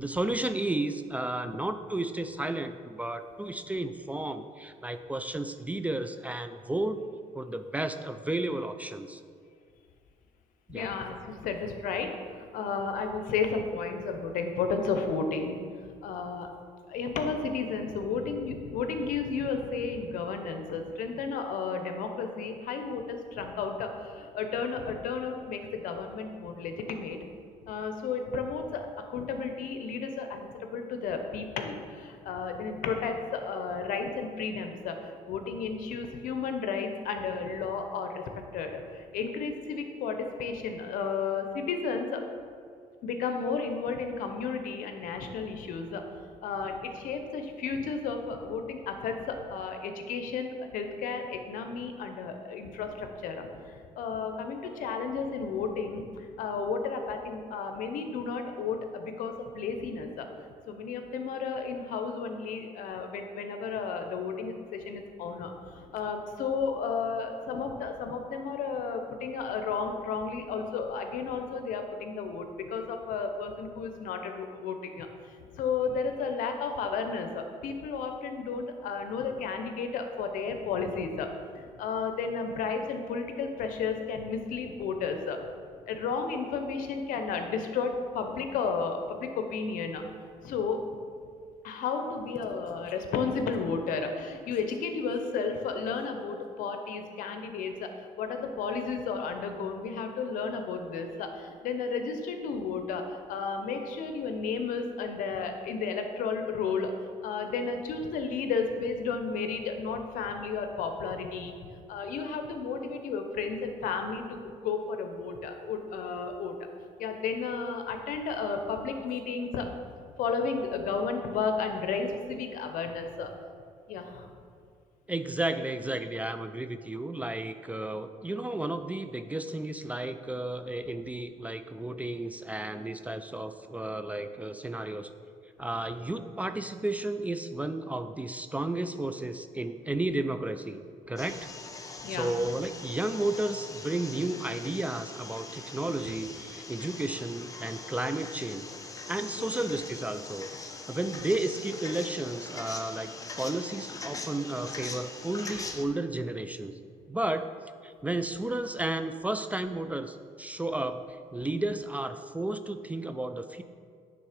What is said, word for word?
The solution is uh, not to stay silent, but to stay informed, like questions leaders and vote for the best available options. Yeah. Yeah, as you said this right. Uh, I will say some points about the importance of voting. Uh, Empower citizens. Voting voting gives you a say in governance. Uh, strengthen uh, democracy. High voters turnout. Uh, a turn a turnout makes the government more legitimate. Uh, so it promotes accountability. Leaders are answerable to the people. Uh, then it protects uh, rights and freedoms. Uh, voting ensures human rights and uh, law are respected. Encourage civic participation. Uh, citizens become more involved in community and national issues. Uh, it shapes the futures of uh, voting affects uh, education, healthcare, economy, and uh, infrastructure. Uh, coming to challenges in voting, uh, voter apathy. Uh, many do not vote because of laziness. So many of them are uh, in house only uh, when, whenever uh, the voting session is on. Uh, so uh, some of the some of them are uh, putting uh, wrong wrongly also again also they are putting the vote because of a person who is not a voting. So there is a lack of awareness. People often don't uh, know the candidate for their policies. Uh, then uh, bribes and political pressures can mislead voters. Uh, wrong information can uh, distort public uh, public opinion. So how to be a responsible voter? You educate yourself, learn about parties, candidates, uh, what are the policies are undergone. We have to learn about this. Uh, then uh, register to vote. Uh, make sure your name is in the, in the electoral roll. Uh, then uh, choose the leaders based on merit, not family or popularity. Uh, you have to motivate your friends and family to go for a vote. Uh, vote, uh, vote. Yeah, then uh, attend uh, public meetings, uh, following uh, government work and raise civic awareness. Uh, yeah. Exactly, exactly. I am agree with you. Like, uh, you know, one of the biggest thing is like uh, in the like votings and these types of uh, like uh, scenarios. Uh, youth participation is one of the strongest forces in any democracy. Correct? So, Yeah. like young voters bring new ideas about technology, education, and climate change, and social justice also. When they skip elections, uh, like policies often uh, favor only older generations. But when students and first-time voters show up, leaders are forced to think about the future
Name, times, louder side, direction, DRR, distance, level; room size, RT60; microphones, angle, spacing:
voice 1, 0.0-7.0 7.3-9.2 10.7-10.9 125.1-135.1 135.6-140.8 141.1-141.4 142.1-148.7 149.1-150.5 150.9-153.1 153.4-156.7 157.1-157.5 157.8-163.6, right 1 dB, 10° right, 9 dB, 0.3 m, -33 dB
voice 2, 10.7-15.6 16.0-16.5 16.9-27.2 27.7-38.2 38.5-42.2 43.0-46.0 46.4-60.3 60.7-75.1 75.6-81.3 81.5-85.4 85.9-90.0 90.4-90.8 91.6-97.9 98.2-106.9 107.2-116.5 117.0-119.7 120.2-123.3 123.9-124.3 142.0-142.3 145.9-146.0 149.4-149.5, left 5 dB, 80° left, 6 dB, 0.8 m, -33 dB
sound 1, 141.2-155.8, left 3 dB, 25° left, 0.7 m, -42 dB
9.4 x 3.7 x 5.1 m, 2.2 s
cardioid pair, 95°, 14 cm